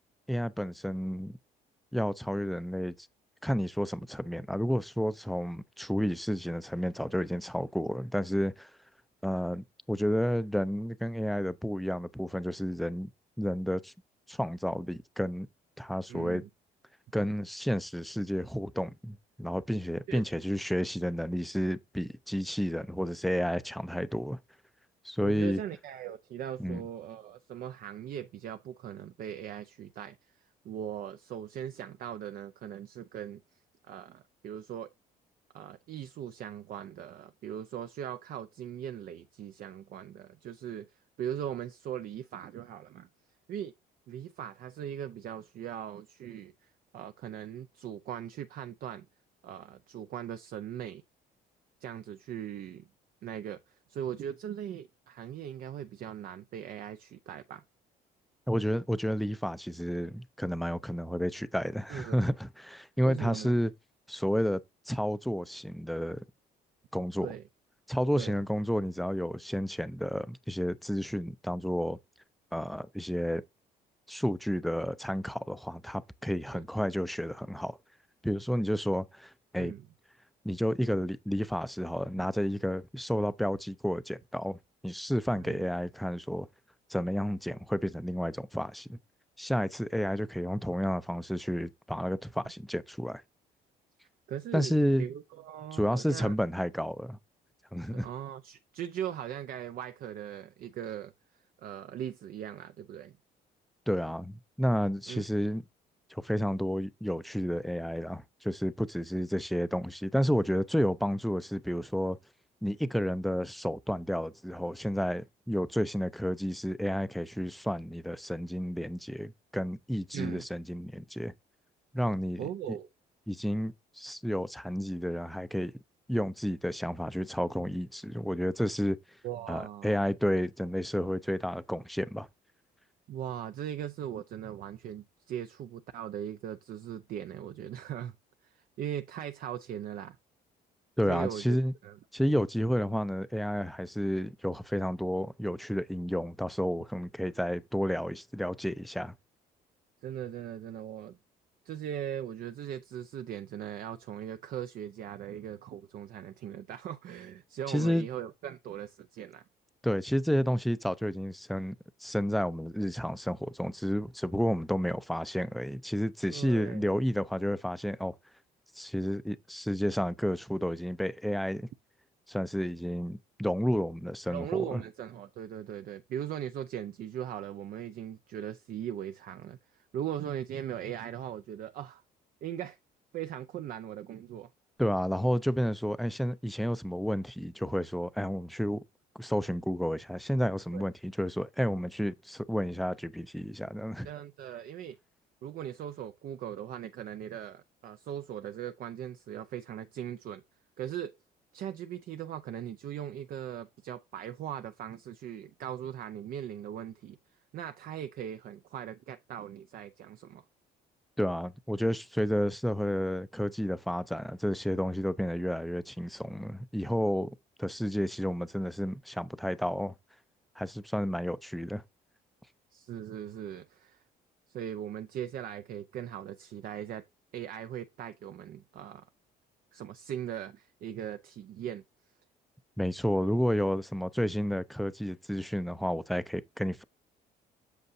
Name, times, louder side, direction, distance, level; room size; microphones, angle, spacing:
voice 1, 0.3-1.4 1.9-2.9 3.4-8.7 9.2-13.1 13.4-13.9 14.3-15.5 15.8-16.4 17.1-24.4 25.0-25.6 26.6-26.8 58.5-63.7 64.1-64.6 64.9-66.2 66.9-67.3 67.9-72.0 72.5-73.4 74.1-77.8 78.2-79.7 80.4-86.5 86.9-89.0 89.4-93.2 94.5-95.0 95.7-97.2 97.7-98.1 103.9-105.6 106.1-112.2 112.6-121.3 121.9-122.4 122.7-122.8 123.3-125.7 126.1-129.0 129.5-132.3 141.0-141.7 142.1-149.1 157.7-158.1 159.8-161.8 162.0-168.1 168.8-171.7 172.3-174.8 184.8-188.8 189.2-194.1 211.2-219.9 220.6-221.8 232.8-236.8, equal, ahead, 0.5 m, -31 dB
voice 2, 16.1-16.5 20.1-20.2 25.2-33.4 33.8-34.9 35.5-43.1 43.5-43.7 44.1-46.5 46.9-49.1 49.4-51.0 51.8-52.9 53.2-57.6 61.9-62.2 63.0-63.5 67.2-67.4 68.2-68.4 76.5-76.6 79.6-79.8 85.4-85.7 94.3-96.3 97.8-101.1 101.6-103.2 105.1-105.2 120.1-120.5 122.4-122.9 129.2-130.0 133.1-138.1 138.4-140.2 141.1-141.6 141.8-142.0 150.0-151.2 151.6-159.4 166.3-166.9 174.3-182.0 182.4-182.8 183.1-184.5 190.7-190.9 194.0-195.0 195.4-200.4 200.8-201.2 201.5-207.2 207.5-210.4 222.7-224.0 224.5-227.1 227.3-229.1 229.7-231.8, right 10 dB, 60° right, 0.6 m, -39 dB
8.1 x 6.7 x 2.7 m
cardioid pair, 110°, 17 cm